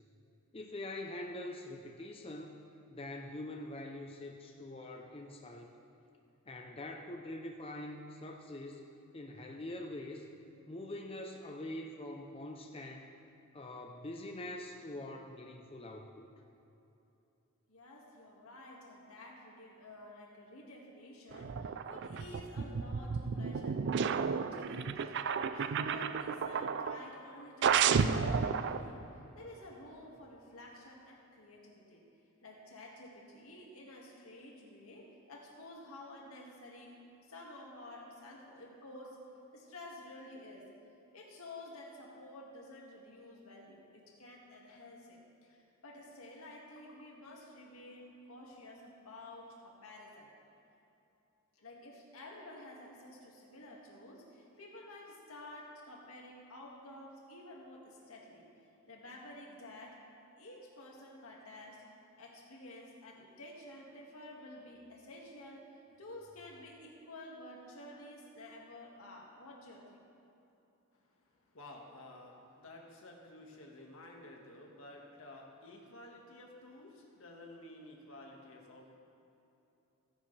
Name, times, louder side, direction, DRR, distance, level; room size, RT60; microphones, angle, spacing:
voice 1, 0.5-2.6 2.9-5.7 6.5-8.9 9.1-10.3 10.7-13.1 13.5-16.3, left 1 dB, 25° left, 2 dB, 0.6 m, -44 dB
voice 2, 17.7-25.1 25.5-29.0 29.4-32.0 32.4-37.0 37.3-39.2 39.5-40.7 41.1-50.3 51.6-58.5 58.9-60.0 60.4-61.8 62.2-70.0, left 1 dB, 90° left, -2 dB, 2.0 m, -51 dB
sound 1, 21.3-27.1 27.6-28.8, right 6 dB, 55° right, 0.4 m, -32 dB
voice 3, 71.5-79.0, left 1 dB, 70° left, 0 dB, 1.7 m, -52 dB
15.5 x 10.0 x 3.4 m, 2.9 s
head